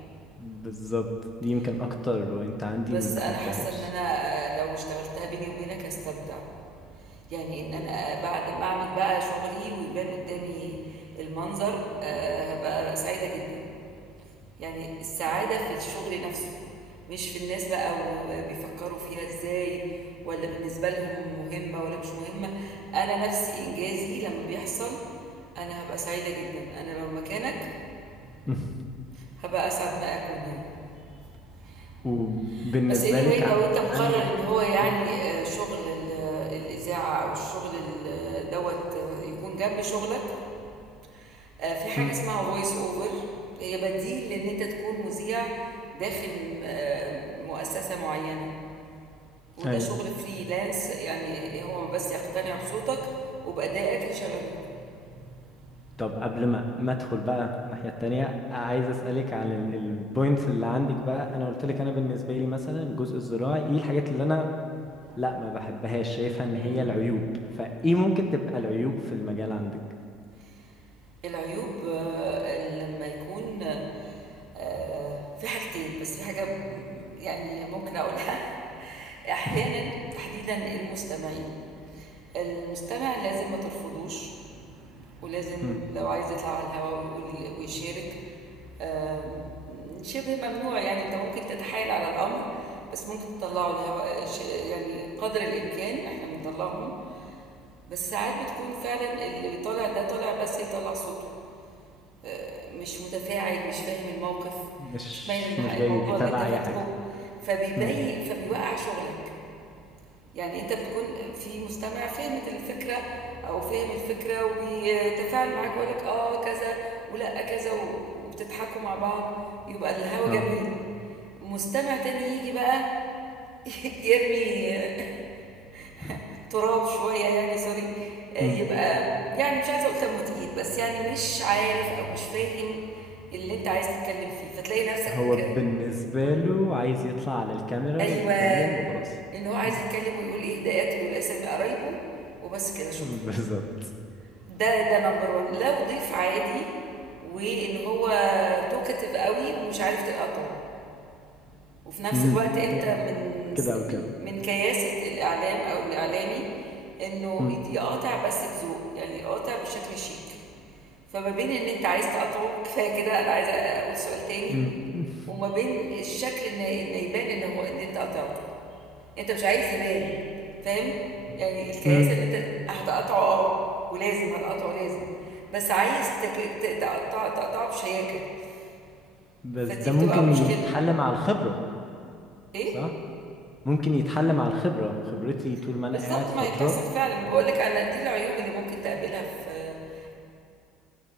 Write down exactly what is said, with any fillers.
بالظبط، دي يمكن اكتر بوينت عندي بس ما انا حاسه ان بحبهاش. انا لو اشتغلتها بيني وبينك هستبدع. يعني ان انا بعد ما اعمل بقى شغلي ويبان قدامي المنظر آه، هبقى سعيده جدا. يعني السعاده في الشغل نفسه، مش في الناس بقى وبيفكروا فيها ازاي، ولا بالنسبه لهم مهمه ولا مش مهمه. انا نفسي انجازي لما بيحصل انا هبقى سعيده جدا. انا لو مكانك هبقى اسعد ما اكون يعني. بس وبالنسبه لك anyway لو انت مقرر عندك. ان هو يعني آه، شغل ال- الاذاعه او الشغل ال- دوت آه، يكون جنب شغلك، آه، في حاجه اسمها فويس اوفر. هي بديل لان انت تكون مذيع داخل آه، مؤسسه معينه، وده ايوه، شغل فريلانس. يعني هو بس يقتنع بصوتك وبأدائك يشغلك. طب قبل ما ما ادخل بقى الناحيه التانيه، عايز اسالك عن البوينتس اللي عندك بقى. انا قلت لك انا بالنسبه لي مثلا الجزء الزراعي، ايه الحاجات اللي انا لا ما بحبهاش، شايفها ان هي العيوب، فايه ممكن تبقى العيوب في المجال عندك؟ العيوب آه، لما يكون آه، في حاجتين بس، في حاجة يعني ممكن أقولها. أحيانا تحديدا المستمعين، المستمع لازم ما ترفضوش، ولازم لو عايز يطلع على الهواء ويقول ويشارك. آه، شبه ممنوع. يعني انت ممكن تتحايل على الامر، بس ممكن تطلعه الهواء ش- يعني قدر الامكان احنا بنطلعهم. بس ساعات بتكون فعلا اللي طالع ده طالع بس يطلع صوته، آه، مش متفاعل، مش فاهم الموقف، مش فاهم مش مش جاي الموضوع اللي انت يتابع اي فاتحه، حاجه. فبيبين فبيوقع شغلك. يعني انت بتكون في مستمع فهمت الفكره او فاهم الفكره وبيتفاعل معاك ويقول لك اه كذا ولا كذا، وبتضحكوا مع بعض، يبقى الهوا اه، جميل. مستمع تاني يجي بقى يرمي تراب شويه، يعني سوري، آه، يبقى يعني مش عايزه اقول كلمه تقيل، بس يعني مش عارف او مش فاهم اللي انت عايز تتكلم فيه، فتلاقي هو نفسك بالنسبه له عايز يطلع على الكاميرا ايوه ويتكلم وخلاص. ان هو عايز يتكلم ويقول اهداءات ويقول اسامي قرايبه وبس كده، شكرا. بالظبط. ده ده نمبر واحد. لا ضيف عادي وان هو توكتيف قوي ومش عارف تقاطعه، وفي نفس الوقت انت من كده او كده. من كياسه الاعلام او الاعلامي انه يقاطع بس بذوق، يعني يقاطع بشكل شيك. فما بين ان انت عايز تقاطعه كفايه كده، انا عايزه اقول سؤال تاني، وما بين الشكل ان ان يبان ان هو ان انت قاطعته، انت مش عايز يبان، فاهم؟ يعني الكياسه ان انت هتقاطعه اه ولازم هتقاطعه لازم، بس عايز تك- ت- تقطع تقطعه بشياكه، بس ده فدي بتبقى ممكن مشكله. يتحل مع الخبره، ايه صح؟ ممكن يتحل مع الخبره، خبرتي طول ما انا قاعد بالظبط، ما فتره. يتحصل فعلا. بقول لك انا دي العيوب اللي ممكن تقابلها في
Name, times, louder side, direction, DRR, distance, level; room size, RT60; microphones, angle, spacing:
voice 1, 0.4-1.1 1.4-3.8 28.5-28.7 32.0-33.5 33.9-34.1 42.0-42.1 49.6-49.9 56.0-64.5 65.2-67.3 67.5-69.8 79.5-79.6 85.6-85.8 104.8-106.8 107.8-108.0 120.2-120.4 126.0-126.2 128.4-128.6 135.1-139.0 139.6-139.8 143.0-143.9 152.1-152.4 152.7-152.9 153.6-154.0 157.4-157.6 164.5-165.3 171.8-172.1 179.4-181.5 182.7-182.9 183.6-186.2 186.6-186.8, left 2 dB, 10° left, 3 dB, 0.9 m, -27 dB
voice 2, 2.9-6.4 7.3-13.6 14.6-16.4 17.1-19.8 20.2-25.0 25.5-27.7 29.1-30.7 31.7-31.9 32.6-40.3 41.2-43.2 43.6-48.5 49.6-54.6 65.1-65.2 66.6-66.9 71.2-74.2 74.5-78.5 78.8-81.6 81.9-84.3 84.6-88.1 88.8-97.0 97.9-101.2 102.2-104.6 105.1-106.9 107.1-109.2 110.3-119.3 119.7-120.7 121.4-122.9 123.7-125.4 125.7-135.5 136.2-136.5 138.0-138.7 139.3-142.0 142.4-143.1 144.5-150.5 151.9-160.2 161.1-164.6 165.3-168.4 169.2-170.3 170.6-171.0 171.3-173.6 173.9-178.2 179.7-180.7 182.5-182.8 185.9-190.1, right 4 dB, 50° right, -1 dB, 2.3 m, -29 dB
15.5 x 6.7 x 8.6 m, 2.5 s
cardioid pair, 150°, 0 cm